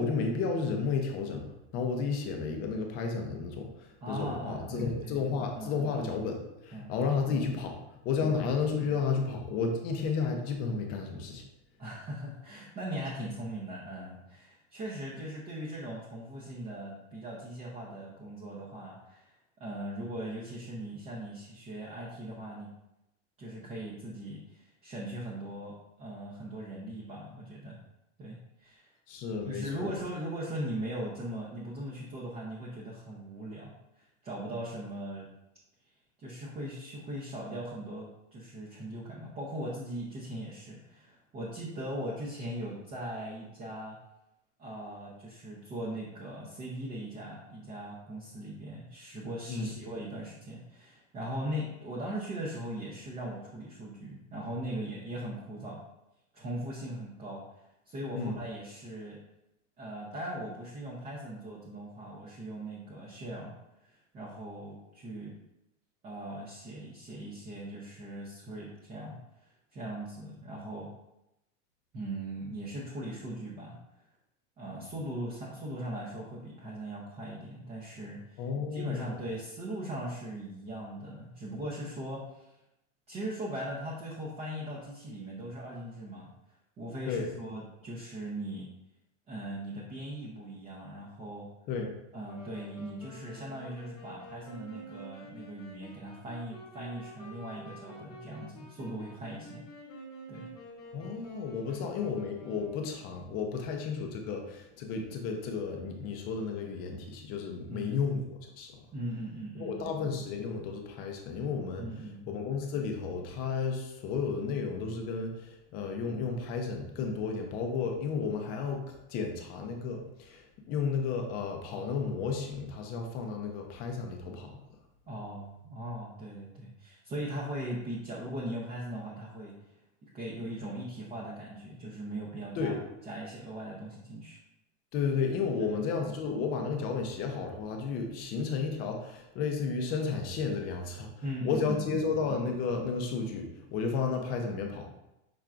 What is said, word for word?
我就没必要去人为调整，然后我自己写了一个那个 Python 的那种那种啊自动自动化自动化的脚本，然后让他自己去跑，我只要拿着那数据让他去跑，我一天下来基本上没干什么事情。那你还挺聪明的，嗯，确实就是对于这种重复性的比较机械化的工作的话，呃，如果尤其是你像你学 I T 的话，你就是可以自己省去很多呃很多人力吧，我觉得，对。是，就是如果说如果说你没有这么你不这么去做的话，你会觉得很无聊，找不到什么，就是会会少掉很多就是成就感吧。包括我自己之前也是，我记得我之前有在一家呃就是做那个 C V 的一家一家公司里边实过实习过一段时间，然后那我当时去的时候也是让我处理数据，然后那个也也很枯燥，重复性很高。所以我后来也是，呃，当然我不是用 Python 做自动化，我是用那个 Shell，然后去呃写写一些就是 script 这样这样子，然后嗯也是处理数据吧，呃速度上速度上来说会比 Python 要快一点，但是基本上对思路上是一样的，只不过是说，其实说白了，它最后进到机器里面都是二进制嘛。无非是说，就是你，嗯、你的编译不一样，然后，对，嗯、对你，你就是相当于就是把 Python 的那个那个语言给它翻译翻译成另外一个脚本，这样子速度会快一些。对，哦，我不知道，因为我没我不常我不太清楚这个这个这个这个你你说的那个语言体系，就是没用过，说实话。嗯嗯嗯。因为我大部分时间用的都是 Python， 因为我们、嗯、我们公司里头它所有的内容都是跟呃，用用 Python 更多一点，包括因为我们还要检查那个用那个呃跑那个模型，它是要放到那个 Python 里头跑的。哦哦，对对对，所以它会比较，如果你用 Python 的话，它会给有一种一体化的感觉，就是没有必要加加一些额外的东西进去。对对对，因为我们这样子，就是我把那个脚本写好的话，就形成一条类似于生产线这个样子。嗯。我只要接收到那个那个数据，我就放到那 Python 里面跑。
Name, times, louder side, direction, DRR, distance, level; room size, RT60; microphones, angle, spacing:
voice 1, 0.0-7.8 8.0-11.5 29.1-29.9 49.5-49.7 58.1-58.4 78.4-79.2 87.1-87.3 91.7-91.9 100.9-108.8 109.6-111.8 112.3-124.6 132.6-132.8 134.9-141.1 141.4-144.9, left 5 dB, 25° left, 3 dB, 0.5 m, -32 dB
voice 2, 4.0-5.2 5.5-6.2 6.7-7.1 8.2-8.4 11.8-19.3 19.6-22.7 23.4-27.8 28.2-28.9 29.5-35.3 36.2-44.0 44.6-55.8 56.3-59.2 59.8-63.5 63.8-65.3 66.0-70.9 71.9-73.8 74.6-82.5 83.1-86.3 86.8-88.7 89.3-91.5 92.1-99.6 100.3-100.5 101.7-101.9 107.7-108.0 108.9-110.2 111.8-112.3 125.1-129.5 130.1-134.4 135.6-135.8 141.2-142.1, right 1 dB, 20° right, -5 dB, 0.6 m, -39 dB
Wind instrument woodwind instrument, 92.2-103.2, equal, 10° left, 1.0 m, -49 dB
5.6 x 3.6 x 2.4 m, 0.90 s
supercardioid pair, 155°, 37 cm